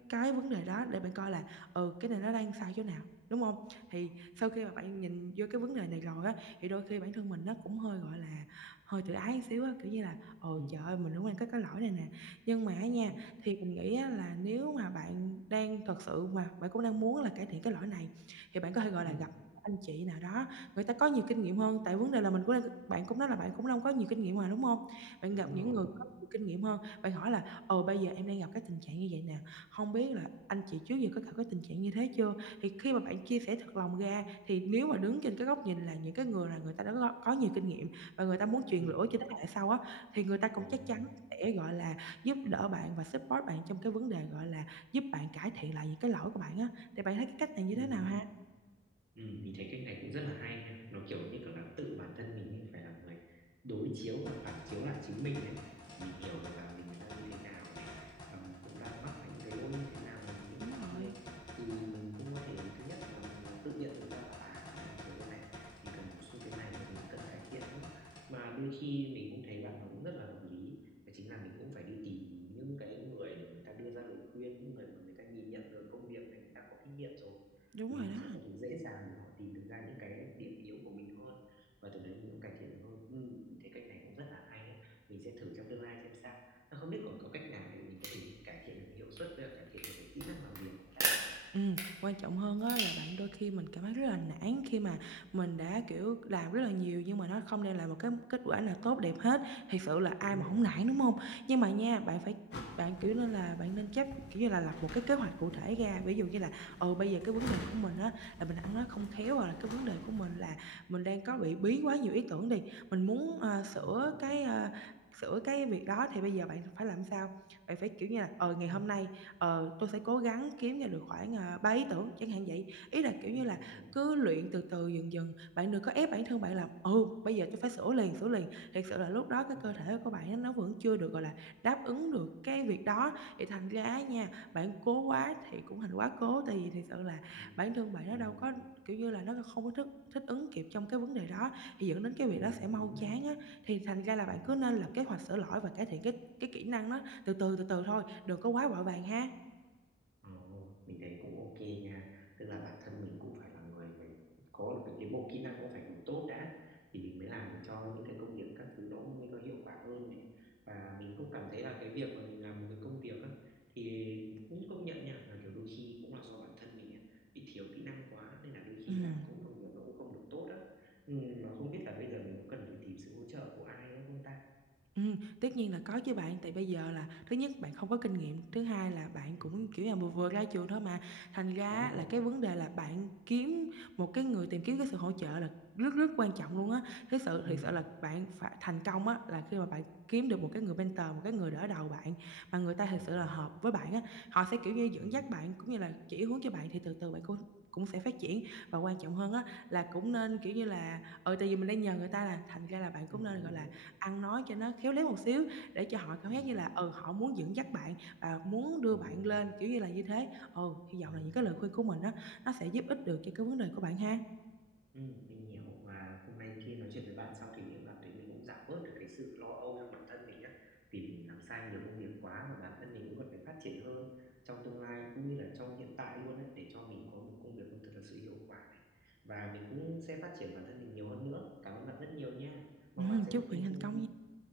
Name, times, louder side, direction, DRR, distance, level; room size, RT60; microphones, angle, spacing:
voice 1, 0.1-3.0 3.3-19.3 19.6-48.2 60.6-61.1 77.7-78.4 91.5-102.4 102.8-117.3 117.7-146.1 146.4-149.3 168.9-169.3 175.0-185.5 185.8-197.4 197.7-214.2 233.0-234.1, right 4 dB, 80° right, 15 dB, 0.5 m, -36 dB
voice 2, 10.5-10.9 13.0-13.2 19.0-19.3 25.3-25.9 38.8-38.9 40.5-41.0 47.7-48.0 49.1-61.2 61.6-70.8 71.1-77.4 77.9-91.1 100.2-100.8 106.9-107.0 113.7-114.4 118.7-118.9 123.3-123.9 129.5-129.8 137.3-137.6 138.1-138.6 142.3-143.2 144.3-144.5 150.2-154.2 154.5-163.3 163.7-174.4 179.3-179.5 181.7-182.1 187.4-187.7 192.9-193.3 194.9-195.2 203.1-203.7 206.3-206.5 208.9-209.4 211.0-211.5 214.9-232.7 233.0-234.0, right 1 dB, 55° right, 2 dB, 1.5 m, -47 dB
sound 1, 54.3-68.3, left 1 dB, 25° left, 1.8 m, -51 dB
sound 2, 88.0-95.9, right 2 dB, 20° right, 1.5 m, -43 dB
sound 3, 102.5-110.4, left 1 dB, 65° left, 1.3 m, -48 dB
14.5 x 6.3 x 5.6 m, 1.2 s
head